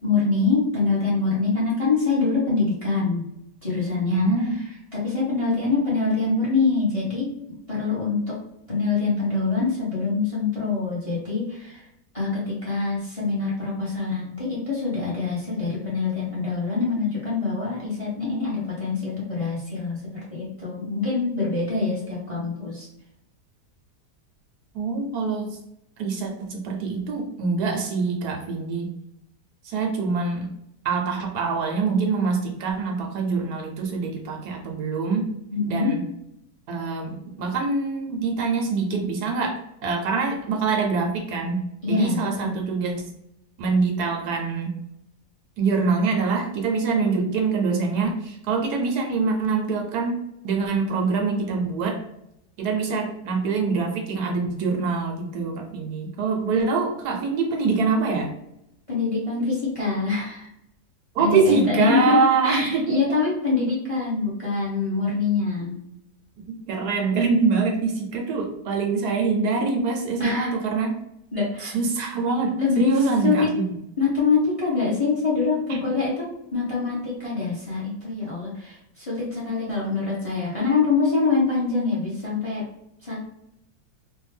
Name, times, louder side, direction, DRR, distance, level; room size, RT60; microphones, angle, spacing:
voice 1, 0.0-3.2 3.6-4.5 4.9-8.2 8.7-11.8 12.1-20.0 20.3-22.9 35.5-36.0 41.8-42.6 58.9-60.5 61.2-62.2 62.4-65.8 70.2-70.5 71.3-71.8 72.6-73.5 74.0-82.6 83.0-83.2, left 4 dB, 25° left, -6 dB, 1.0 m, -24 dB
voice 2, 4.2-4.6 24.7-25.6 26.0-28.9 29.7-30.5 30.8-35.3 35.7-36.0 36.7-42.9 43.6-44.7 45.6-50.1 50.4-52.0 52.6-58.3 61.1-63.0 66.5-71.0 71.6-73.6 75.7-75.8, right 4 dB, 75° right, 1 dB, 1.1 m, -24 dB
3.3 x 2.2 x 3.3 m, 0.79 s
omnidirectional pair, 1.8 m